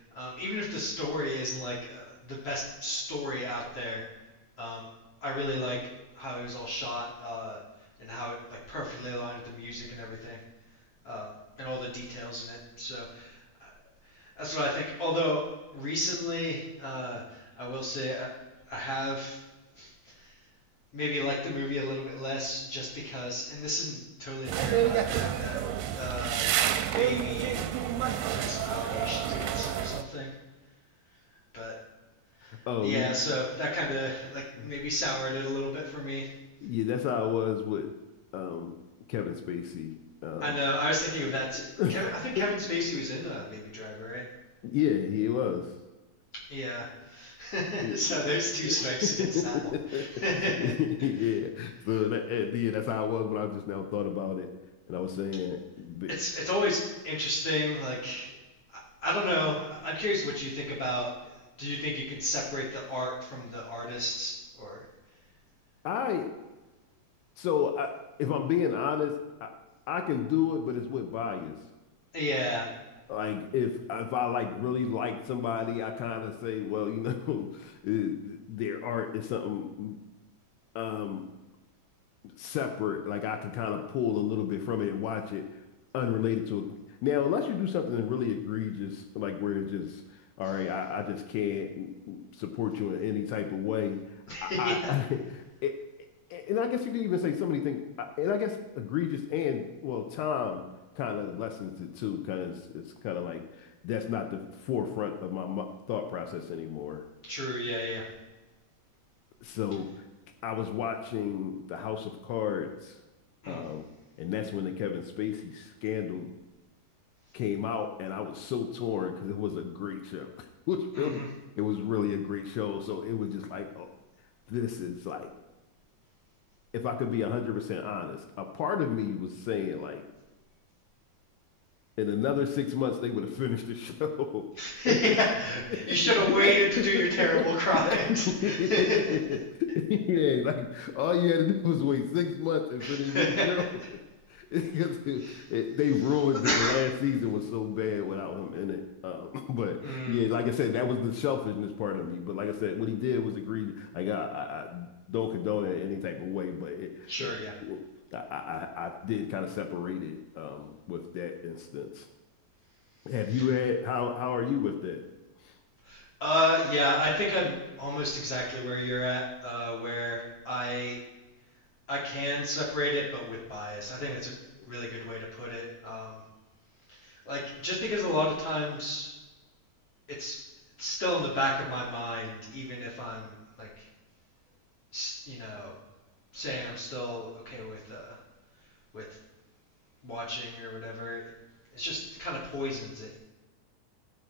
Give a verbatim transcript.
Um, even if the story isn't like uh, the best story out there, um, I really like how it was all shot uh, and how it like perfectly aligned with the music and everything, uh, and all the details in it. So uh, that's what I think. Although recently, uh, I will say I, I have maybe liked the movie a little bit less, just because, and this isn't totally fair, uh, maybe allegations against him or something. But oh, yeah, yeah, so that kind of like maybe soured it a little bit for me. Yeah, that's how it was with um, Kevin Spacey. Um, I know. I was thinking of that too. Kevin, I think Kevin Spacey was in uh, Baby Driver, right? Yeah, he was. Yeah. So there's two strikes against that one. Yeah. So that, yeah, that's how it was when I just now thought about it, and I was saying. It's it's always interesting. Like I don't know. I'm curious what you think about. Do you think you can separate the art from the artists, or? I. So I, if I'm being honest, I, I can do it, but it's with bias. Yeah. Like if if I like really like somebody, I kind of say, well, you know, their art is something um, separate. Like I can kind of pull a little bit from it and watch it unrelated to it. Now, unless you do something really egregious, like where it's just, all right, I, I just can't support you in any type of way. Yeah. I, I, it, and I guess you could even say so many things. And I guess egregious and well, Tom kind of lessens it too, because it's kind of like that's not the forefront of my thought process anymore. True, yeah, yeah. So I was watching The House of Cards, um, and that's when the Kevin Spacey scandal came out, and I was so torn because it was a great show. It was really, it was really a great show. So it was just like, oh, this is like, if I could be one hundred percent honest, a part of me was saying like, in another six months, they would have finished the show. Yeah, you should have waited to do your terrible crimes. Yeah, like all you had to do was wait six months and finish the show. Because it, it, they ruined it. The last season was so bad without him in it. Um, but mm. yeah, like I said, that was the selfishness part of me. But like I said, what he did was agree. Like I, I, I don't condone it in any type of way, but it, sure, yeah. I, I, I did kind of separate it um, with that instance. Have you had, how how are you with that? Uh, yeah, I think I'm almost exactly where you're at, uh, where I I can separate it, but with bias. I think that's a really good way to put it. Um, like, just because a lot of times it's still in the back of my mind, even if I'm like, you know, saying I'm still okay with uh, with watching or whatever, it's just kind of poisons it.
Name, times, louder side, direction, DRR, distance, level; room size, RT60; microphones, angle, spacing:
voice 1, 0.1-4.0 4.6-4.8 5.2-5.8 6.1-7.6 8.0-10.4 11.0-11.3 11.6-13.7 14.2-15.4 15.7-18.3 18.7-19.4 19.8-19.9 20.2-20.3 20.9-25.5 25.9-26.5 26.9-27.6 28.0-30.3 31.5-31.8 32.4-36.3 40.4-44.2 46.5-49.6 49.9-50.7 56.1-58.3 58.7-61.1 61.6-64.8 72.1-72.7 94.3-94.9 107.3-108.0 113.4-113.6 120.9-121.3 134.6-139.1 142.8-143.5 145.2-145.3 146.4-146.8 149.8-150.2 157.1-157.5 163.3-163.4 165.9-171.0 171.9-174.3 174.7-176.2 176.9-179.2 180.2-180.4 180.8-183.9 184.9-185.7 186.3-188.1 188.9-189.0 190.0-191.2 191.7-193.2, left 1 dB, 40° left, -5 dB, 2.7 m, -32 dB
sound 1, 24.5-30.0, right 11 dB, 80° right, 2.6 m, -29 dB
voice 2, 32.4-33.1 36.6-37.9 38.3-38.8 39.1-39.9 40.2-40.6 41.5-42.0 42.4-42.5 44.6-45.8 47.8-48.2 48.6-50.1 50.6-54.5 54.9-56.1 65.8-66.3 67.4-69.5 69.9-71.6 73.1-80.0 80.8-81.3 82.4-85.6 85.9-86.7 87.0-94.0 94.4-95.8 96.3-100.7 101.0-107.0 109.4-109.9 110.4-113.0 113.5-113.9 114.2-116.3 117.3-121.2 121.6-123.9 124.5-125.3 126.7-130.0 132.0-134.5 134.8-135.2 135.7-136.0 136.3-136.7 137.3-137.4 137.7-143.6 143.9-144.0 144.3-157.4 157.6-157.8 158.1-162.1 163.1-165.0 165.4-165.5, left 9 dB, 80° left, 6 dB, 2.7 m, -31 dB
17.0 x 6.3 x 4.5 m, 1.1 s
omnidirectional pair, 4.8 m